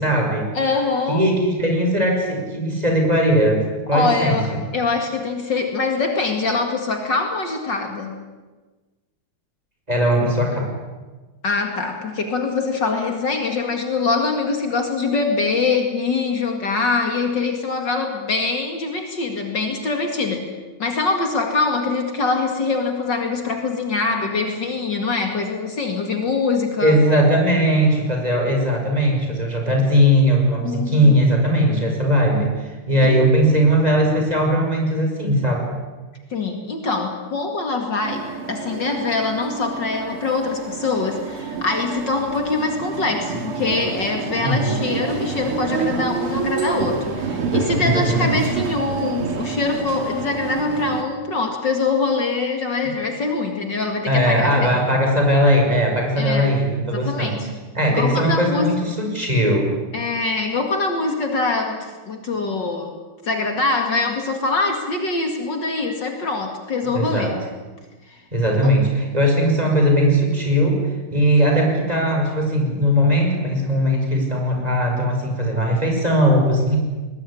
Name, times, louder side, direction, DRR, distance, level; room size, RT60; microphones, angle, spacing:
voice 1, 0.0-0.5 1.1-4.6 9.9-10.7 26.8-35.7 44.4-44.7 47.8-48.4 54.1-57.4 57.7-59.7 66.8-67.3 68.3-76.8, equal, 15° right, 1 dB, 5.9 m, -19 dB
voice 2, 0.5-1.3 3.9-8.1 11.4-20.5 20.8-27.2 30.6-31.1 33.0-33.2 36.3-54.8 56.2-56.5 56.9-57.5 57.9-58.7 59.9-62.9 63.2-67.3 68.1-68.2 68.6-68.7, left 3 dB, 55° left, 4 dB, 2.9 m, -23 dB
sound 1, 38.0-51.0, right 5 dB, 85° right, 3.1 m, -28 dB
21.0 x 20.5 x 10.0 m, 1.3 s
omnidirectional pair, 2.4 m